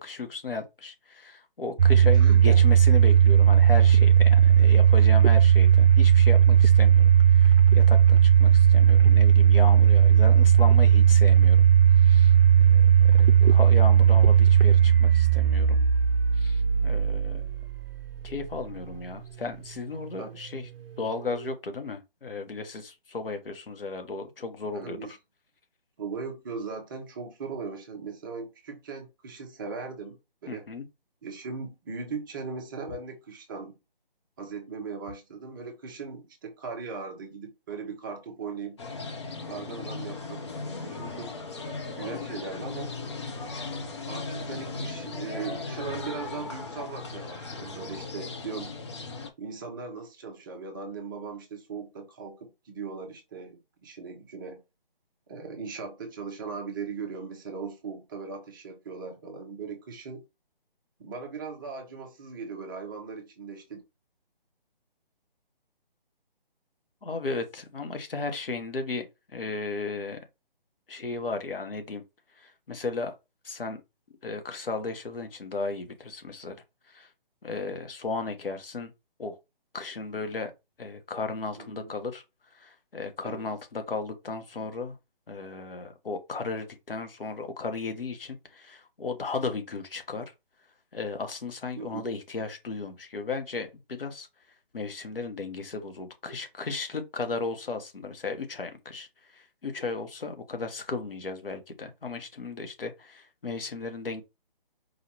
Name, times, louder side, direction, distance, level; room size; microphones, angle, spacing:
voice 1, 0.0-11.6 12.0-15.9 16.3-17.6 18.2-20.7 21.0-25.2 30.5-30.8 67.0-70.2 70.9-72.0 72.3-73.1 73.4-73.8 74.2-76.6 76.9-77.1 77.4-78.9 79.2-79.4 79.7-80.5 80.8-85.0 85.3-90.3 90.9-94.3 94.7-104.2, left 4 dB, 70° left, 1.3 m, -35 dB
Domestic sounds home sounds, 1.8-18.7, right 9 dB, 75° right, 0.5 m, -17 dB
voice 2, 1.9-2.6 20.2-20.3 24.7-25.1 26.0-30.2 30.4-30.7 31.2-33.8 34.4-38.8 39.5-41.3 41.9-43.0 44.0-48.7 49.4-54.6 55.3-60.2 61.0-63.8 81.6-81.9 83.2-83.5 91.8-92.1, right 5 dB, 20° right, 0.8 m, -38 dB
sound 1, 38.8-49.3, left 3 dB, 30° left, 0.7 m, -37 dB
4.7 x 3.0 x 2.9 m
figure-of-eight pair, 150°, 29 cm